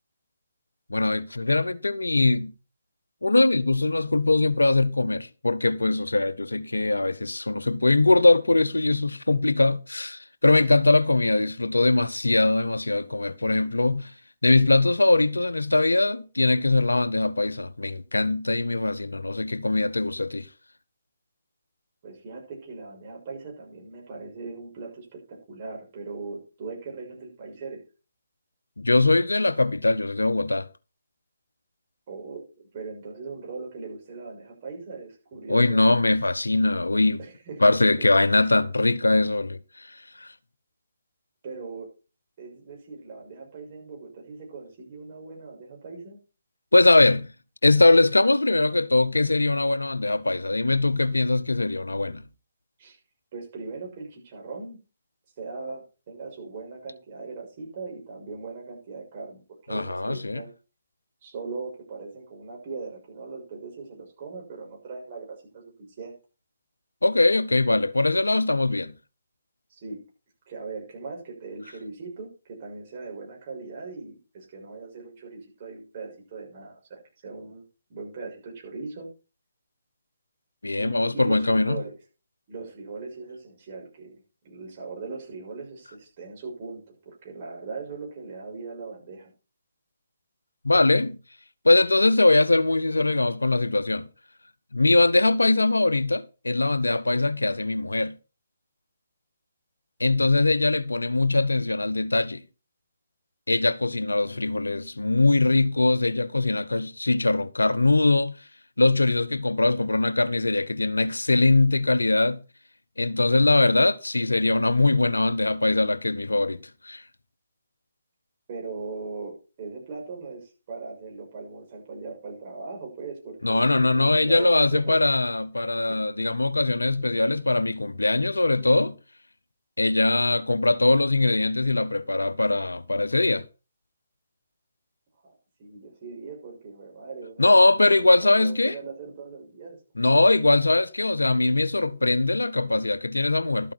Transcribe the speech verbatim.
Bueno, sinceramente mi uno de mis gustos más culposos siempre va a ser comer, porque pues, o sea, yo sé que a veces uno se puede engordar por eso y eso es complicado, pero me encanta la comida, disfruto demasiado, demasiado de comer. Por ejemplo, de mis platos favoritos en esta vida tiene que ser la bandeja paisa. Me encanta y me fascina. No sé qué comida te gusta a ti. Pues fíjate que la bandeja paisa también me parece un plato espectacular, pero ¿tú de qué región del país eres? Yo soy de la capital, yo soy de Bogotá. Oh, pero entonces un rolo que le guste la bandeja paisa es Uy, curioso, no, ¿no? me fascina. Uy, parce, qué vaina tan rica eso. Ole. Pero, es decir, la bandeja paisa en Bogotá sí se consigue una buena bandeja paisa. Pues a ver, establezcamos primero que todo qué sería una buena bandeja paisa. Dime tú qué piensas que sería una buena. Pues primero que el chicharrón sea, tenga su buena cantidad de grasita y también buena cantidad de carne, porque hay unas Ajá, que sí. vienen solo que parecen como una piedra, que uno los veces y se los come, pero no traen la grasita suficiente. Ok, ok, vale. Por ese lado estamos bien. Sí, que a ver, ¿qué más? Que te dé el choricito, que también sea de buena calidad y pues que no vaya a ser un choricito y un pedacito de nada, o sea, que sea un buen pedacito de chorizo Bien, y, vamos y por buen los camino. frijoles. Los frijoles sí es esencial, que el sabor de los frijoles es- esté en su punto, porque la verdad eso es lo que le da vida a la bandeja. Vale. Pues entonces te voy a ser muy sincero, digamos, con la situación. Mi bandeja paisa favorita es la bandeja paisa que hace mi mujer. Entonces ella le pone mucha atención al detalle. Ella cocina los frijoles muy ricos, ella cocina ca- chicharrón carnudo, los chorizos que compra los compra en una carnicería que tiene una excelente calidad. Entonces, la verdad, sí sería una muy buena bandeja paisa la que es mi favorita. Pero ese plato no es para hacerlo para almorzar, para allá, para el trabajo, pues, porque No, no, no, si no, uno ella lo lo hace hace para... para, para, digamos, ocasiones especiales, para mi cumpleaños sobre todo. Ella compra todos los ingredientes y la prepara para, para ese día. Ah, sí, yo sí diría porque, jue madre, uno No, pero igual, ¿sabes también qué? poderlo hacer todos los días, No, complejo. igual, ¿sabes qué? O sea, a mí me sorprende la capacidad que tiene esa mujer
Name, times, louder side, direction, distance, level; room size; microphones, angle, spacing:
voice 1, 0.9-2.5 3.2-14.1 14.4-20.5 28.8-30.7 35.5-37.2 37.6-40.3 46.7-47.3 47.6-52.2 59.7-60.4 67.0-68.9 80.6-81.8 90.6-91.2 91.6-94.1 94.7-98.1 100.0-102.4 103.5-108.4 108.8-112.4 113.0-117.0 123.4-129.0 129.8-133.4 137.4-138.8 140.0-143.7, left 2 dB, 85° left, 0.7 m, -21 dB
voice 2, 22.0-27.8 32.1-36.0 37.2-37.9 41.4-41.9 42.4-46.2 52.8-53.0 53.3-54.8 55.4-59.4 59.7-60.5 61.2-65.7 66.0-66.2 69.7-70.0 70.5-77.6 77.9-79.1 80.8-82.0 82.5-89.3 118.5-125.0 125.9-126.0 135.2-135.3 135.6-137.9 138.1-139.8 140.1-140.2, right 4 dB, 40° right, 6.8 m, -39 dB
12.5 x 8.6 x 4.6 m
figure-of-eight pair, 140°, 0 cm